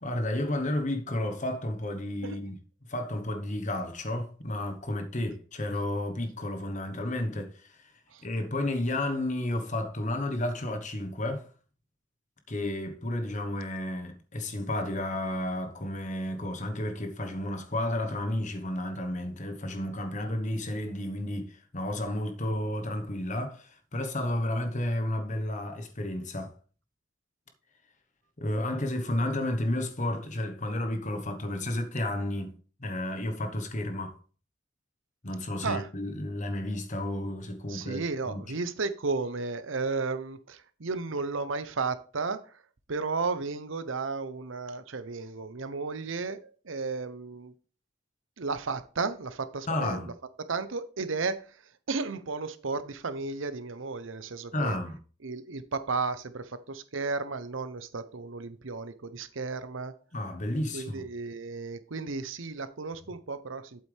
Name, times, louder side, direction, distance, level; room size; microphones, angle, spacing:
voice 1, 0.0-2.6 2.9-7.9 8.2-11.5 12.5-26.5 28.4-32.5 32.8-34.1 35.2-38.0 38.3-38.4 49.7-50.1 54.5-55.0 60.1-61.0, left 1 dB, 40° left, 1.2 m, -32 dB
voice 2, 37.7-42.6 42.9-47.5 48.4-50.1 50.5-54.8 55.2-59.9 60.7-63.8, right 4 dB, 70° right, 0.8 m, -34 dB
8.4 x 7.7 x 3.5 m
head